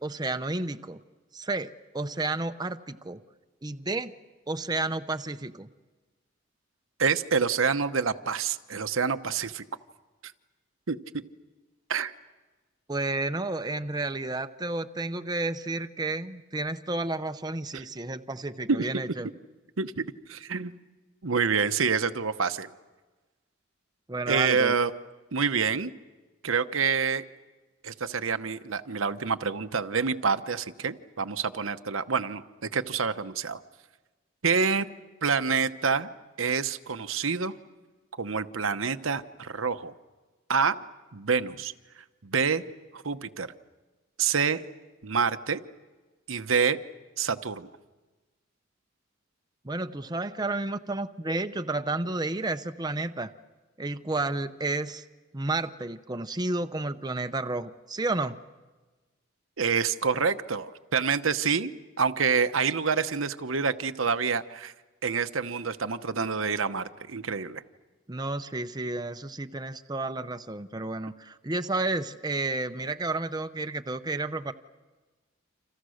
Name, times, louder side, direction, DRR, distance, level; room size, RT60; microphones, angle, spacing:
voice 1, 0.0-1.0 1.3-3.2 3.6-4.1 4.5-5.7 12.9-19.3 24.1-24.7 49.6-53.3 53.8-55.0 55.3-58.4 68.1-74.5, right 2 dB, 20° right, 9 dB, 0.7 m, -31 dB
voice 2, 7.0-9.6 10.9-11.0 11.9-12.1 17.7-17.8 18.7-18.8 19.8-20.7 21.2-22.7 24.3-24.9 25.3-25.9 26.4-27.2 27.8-33.6 34.4-34.9 35.2-36.1 36.4-37.5 38.2-39.9 40.5-40.8 41.1-41.7 42.2-42.6 42.9-43.5 44.2-44.6 45.0-45.6 46.3-46.8 47.2-47.7 59.6-61.7 62.0-64.7 65.0-67.6, right 5 dB, 85° right, 10 dB, 1.0 m, -27 dB
29.0 x 27.5 x 6.5 m, 1.3 s
head